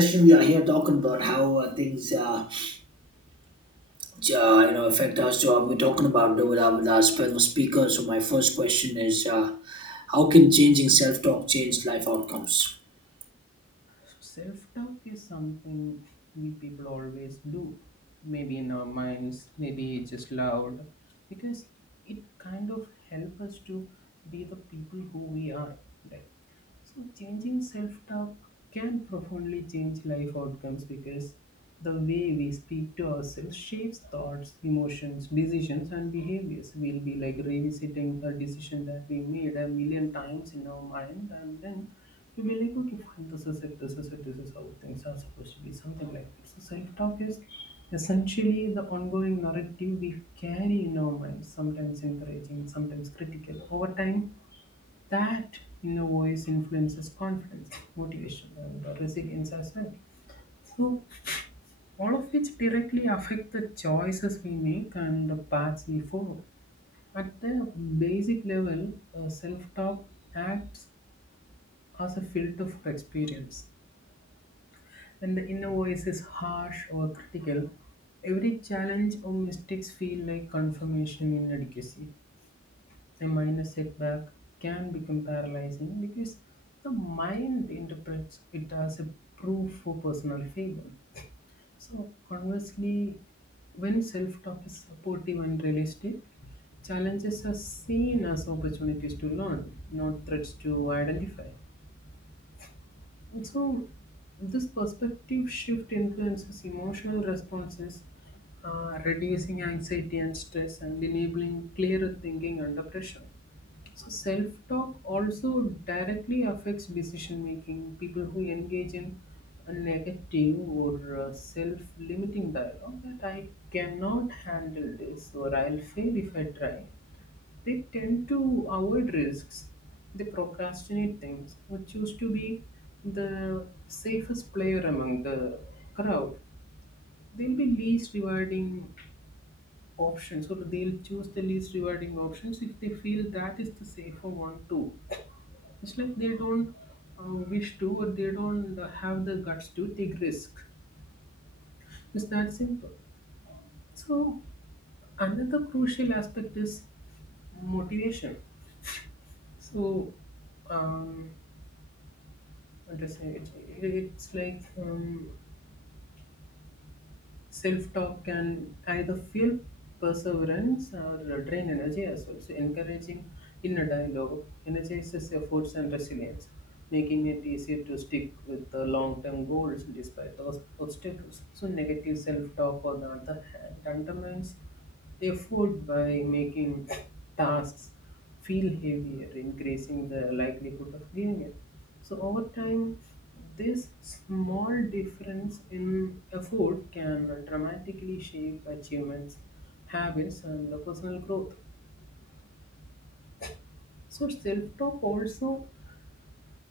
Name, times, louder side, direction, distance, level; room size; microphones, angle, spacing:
voice 1, 0.0-2.8 4.2-12.7, equal, 25° right, 1.9 m, -22 dB
voice 2, 14.2-16.0 16.3-17.7 18.2-20.8 21.3-21.6 22.1-22.8 23.1-23.9 24.2-25.7 26.0-26.2 27.0-28.3 28.7-31.3 31.8-41.9 42.4-46.3 46.6-54.6 55.1-59.9 60.3-61.4 62.0-66.4 67.1-70.0 70.3-70.8 71.9-73.6 74.9-77.7 78.2-82.1 83.2-84.2 84.6-86.3 86.8-88.2 88.5-89.1 89.4-91.2 91.9-93.1 93.7-96.2 96.4-96.5 96.8-101.5 102.6-102.7 103.3-103.8 104.4-108.0 108.6-113.3 114.0-119.1 119.7-123.5 123.7-126.9 127.6-129.7 130.1-132.6 133.0-136.3 137.3-139.1 140.0-150.6 151.9-152.9 153.5-153.6 153.9-154.3 155.2-156.8 157.5-158.4 158.8-159.0 159.6-160.1 160.6-161.3 162.9-165.3 167.5-169.6 170.0-174.4 174.6-176.4 176.9-184.5 185.2-187.1 187.4-187.9 188.4-191.5 192.1-192.9 193.3-199.3 199.9-201.5 203.4-203.5 204.1-205.9, equal, 50° left, 2.5 m, -32 dB
9.7 x 7.6 x 3.2 m
head